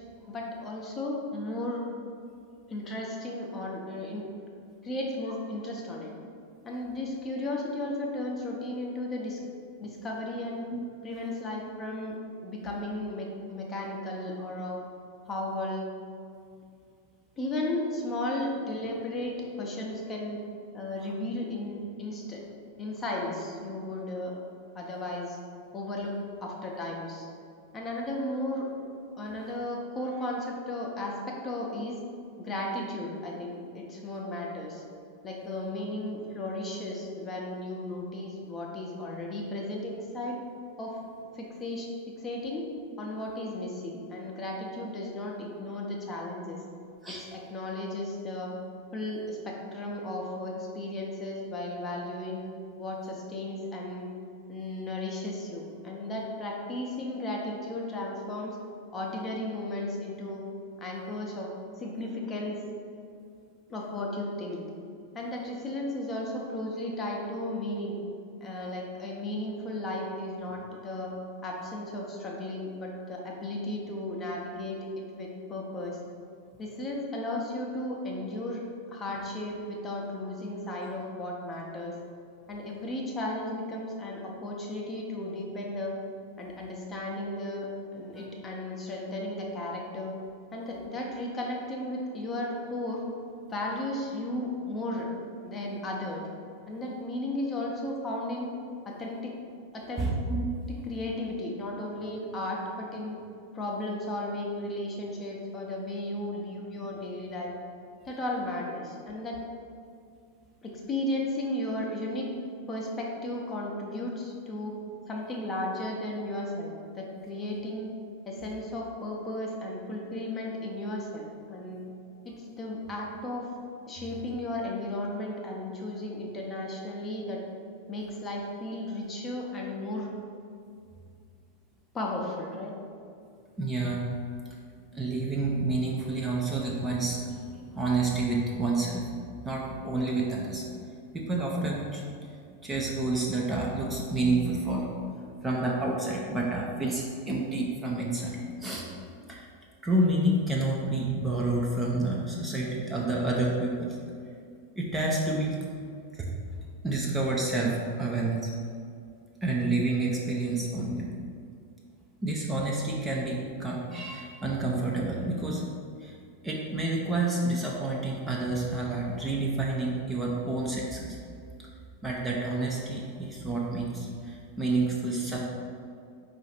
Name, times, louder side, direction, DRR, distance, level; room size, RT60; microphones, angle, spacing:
voice 1, 0.3-1.8 2.7-4.3 4.8-6.1 6.7-9.4 9.8-10.7 11.0-12.2 12.4-14.8 15.2-15.8 17.4-20.4 20.7-22.4 22.8-24.3 24.7-25.4 25.7-26.1 26.4-27.3 27.7-28.7 29.2-32.0 32.4-34.8 35.2-40.4 40.8-41.0 41.3-41.9 42.2-42.7 43.0-46.6 47.1-48.5 48.9-52.4 52.8-54.1 54.5-58.6 58.9-60.4 60.8-61.5 61.8-62.6 63.7-64.6 65.1-68.0 68.4-71.1 71.4-74.8 75.2-76.0 76.6-78.6 78.9-81.9 82.5-85.9 86.4-90.1 90.5-93.0 93.5-95.1 95.4-96.2 96.7-98.5 98.9-99.3 99.7-100.1 100.7-103.2 103.5-107.5 108.0-109.4 110.6-112.3 112.7-114.8 115.1-117.9 118.3-121.8 122.2-123.5 123.9-127.4 127.9-130.1 131.9-132.7, left 1 dB, 20° left, -2 dB, 0.8 m, -35 dB
voice 2, 100.0-100.5 133.6-134.1 134.9-139.1 139.4-140.7 141.1-142.0 142.6-144.9 145.4-148.9 149.3-149.5 149.8-154.0 154.8-155.6 156.1-156.3 156.8-158.5 159.4-161.1 162.2-165.6 166.0-166.2 166.4-171.2 172.0-175.4, right 2 dB, 15° right, -3 dB, 0.6 m, -29 dB
4.8 x 2.6 x 4.2 m, 2.3 s
figure-of-eight pair, 90°, 0 cm